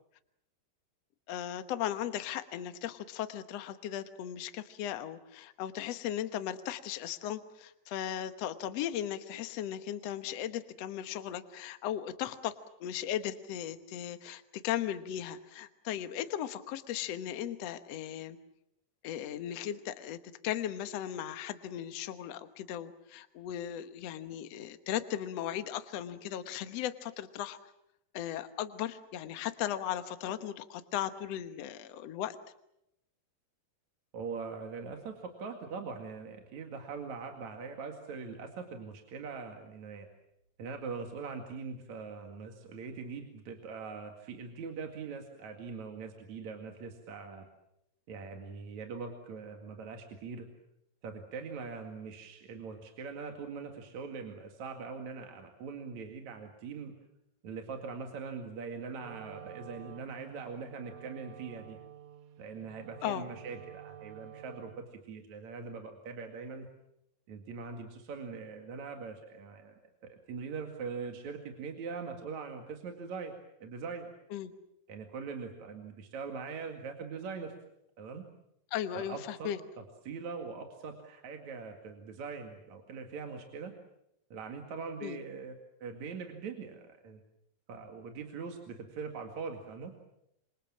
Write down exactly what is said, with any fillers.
آآ طبعًا عندك حق إنك تاخد فترة راحة كده تكون مش كافية أو أو تحس إن أنت ما ارتحتش أصلًا، فط طبيعي إنك تحس إنك أنت مش قادر تكمّل شغلك أو طاقتك مش قادر ت ت تكمّل بيها. طيب أنت ما فكّرتش إن أنت آآ آآ إنك أنت تتكلّم مثلًا مع حد من الشغل أو كده و ويعني آآ ترتّب المواعيد أكتر من كده وتخلّي لك فترة راحة آآ أكبر، يعني حتى لو على فترات متقطعة طول ال الوقت؟ هو للأسف فكّرت طبعًا، يعني أكيد ده حَل عدّى عليّا، بس للأسف المشكلة إن إن أنا بابقى مسؤول عن team، فمسؤوليتي دي بتبقى في الteam ده فيه ناس قديمة وناس جديدة وناس لسه يعني يا دوبك ما بقالهاش كتير، فبالتالي ما مش المشكلة إن أنا طول ما أنا في الشغل م صعب أوي إن أنا أكون بعيد عن الteam لفترة مثلًا زي اللي أنا زي اللي أنا عايزها أو اللي إحنا بنتكلّم فيها دي. لإن هيبقى فيها آه. مشاكل، هيبقى فيها ضربات كتير، لإن أنا لازم أبقى متابع دايمًا الteam عندي، خصوصًا إن أنا باش يعني team leader في شركة ميديا مسؤول عن قسم الdesign الdesign إمم. يعني كل اللي ب اللي بيشتغل معايا graphic designers تمام، أيوه، أيوه فأبسط فاهماك. تفصيلة وأبسط حاجة في الdesign لو طلع فيها مشكلة، العميل طبعًا إمم. بي بيقلب الدنيا، ف ودي فلوس بتتصرف على الفاضي، فاهمة؟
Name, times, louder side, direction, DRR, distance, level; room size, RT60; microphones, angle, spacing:
voice 1, 1.3-12.5 12.8-18.4 19.0-20.2 20.4-27.7 28.1-32.4 63.0-63.2 74.3-74.5 78.7-79.6 85.0-85.2, left 11 dB, 90° left, 10 dB, 1.4 m, -37 dB
voice 2, 34.1-40.1 40.6-47.4 48.1-50.5 51.0-56.9 57.4-61.8 62.4-66.7 67.3-73.3 73.6-74.1 74.9-77.5 78.0-78.3 78.9-79.5 79.8-83.7 84.3-87.2 87.7-89.9, right 5 dB, 50° right, 4 dB, 3.0 m, -42 dB
Wind instrument woodwind instrument, 58.9-65.0, right 10 dB, 65° right, 1.8 m, -50 dB
27.5 x 25.5 x 7.4 m, 0.81 s
omnidirectional pair, 4.9 m